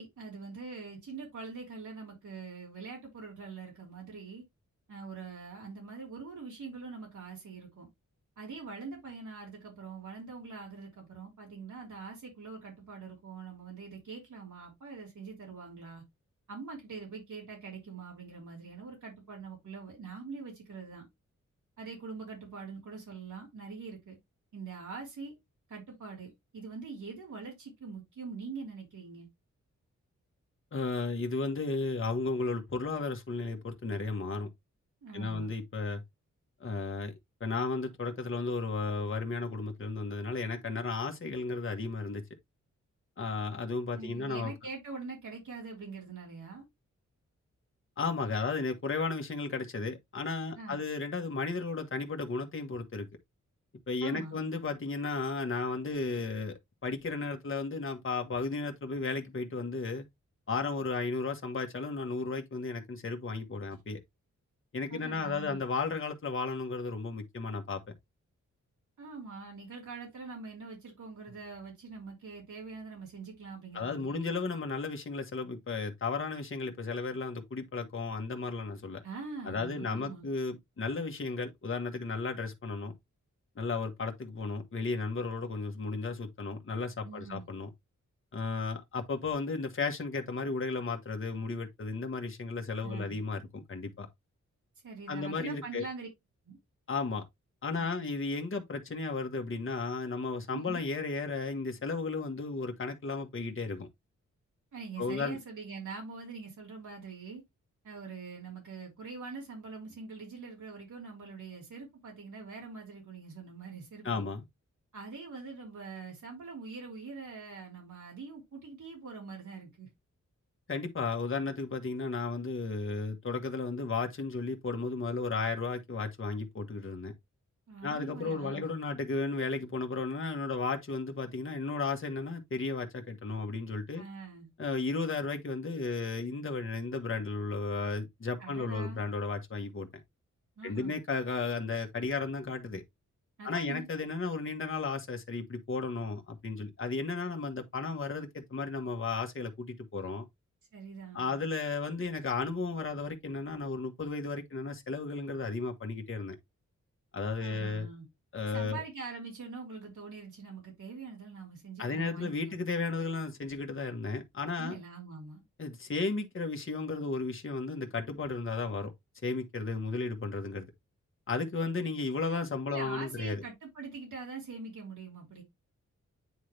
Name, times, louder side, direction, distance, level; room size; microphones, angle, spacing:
voice 1, 0.0-4.4 4.9-7.9 8.4-16.0 16.5-21.1 21.8-24.2 24.5-25.3 25.7-29.3 35.0-35.5 43.9-46.6 50.5-50.8 54.0-54.4 64.9-65.6 69.0-74.4 79.0-80.3 87.0-87.5 92.8-93.2 94.8-96.1 96.5-96.6 97.8-98.1 100.5-100.8 104.7-107.4 107.8-114.3 114.9-119.9 127.7-128.6 133.9-134.5 138.4-139.0 140.6-141.0 143.4-143.9 150.7-151.4 157.4-158.1 158.5-162.6 164.6-165.4 172.7-175.4, right 4 dB, 80° right, 3.4 m, -44 dB
voice 2, 30.7-34.5 35.1-36.0 36.6-37.1 37.4-42.2 43.2-44.5 48.0-53.1 53.9-56.5 56.8-60.0 60.5-64.0 64.7-67.8 73.7-79.0 79.4-82.9 83.6-87.7 88.3-94.1 95.1-95.8 96.9-97.2 97.6-103.9 105.0-105.4 114.0-114.4 120.7-127.1 127.8-134.0 134.6-139.9 140.6-142.8 143.4-150.2 151.1-156.4 157.1-157.9 158.3-158.8 161.8-164.7 165.6-168.9 169.2-170.7 171.3-173.4, left 4 dB, 45° left, 1.5 m, -34 dB
9.4 x 3.6 x 3.2 m
wide cardioid pair, 110°, 30 cm